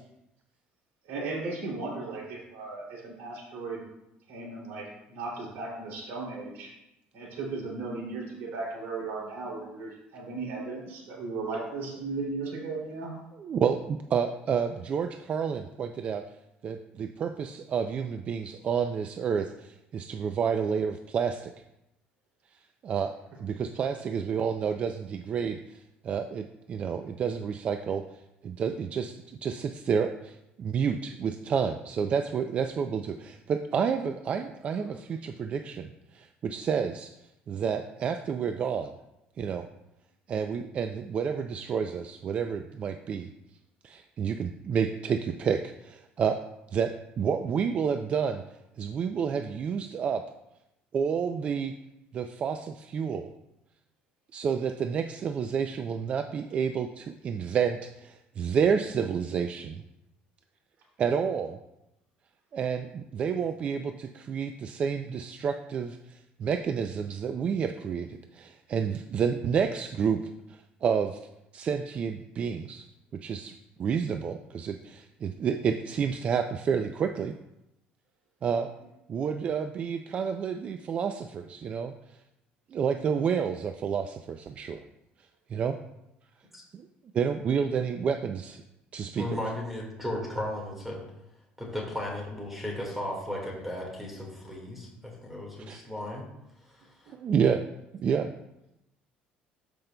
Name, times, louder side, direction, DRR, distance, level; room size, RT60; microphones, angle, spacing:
voice 1, 1.0-3.8 4.3-6.7 7.1-13.2 34.7-34.9 97.1-97.2, right 3 dB, 80° right, -2 dB, 2.7 m, -36 dB
voice 2, 13.4-16.2 16.6-21.5 22.8-28.0 28.4-37.1 37.5-38.9 39.4-39.7 40.3-43.3 43.8-46.4 46.7-48.4 48.8-50.2 50.9-51.7 52.1-53.3 54.3-59.8 61.0-61.6 62.5-71.2 71.5-72.9 73.2-77.3 78.4-78.7 79.1-81.9 82.7-84.8 85.5-85.7 86.7-86.9 87.1-88.6 88.9-89.3 95.7-95.8 97.1-97.6 97.9-98.3, right 6 dB, 35° right, 7 dB, 0.3 m, -30 dB
voice 3, 89.2-91.0 91.6-96.3 96.7-97.1, left 1 dB, 5° right, -2 dB, 1.7 m, -35 dB
13.5 x 5.2 x 2.2 m, 0.89 s
cardioid pair, 145°, 4 cm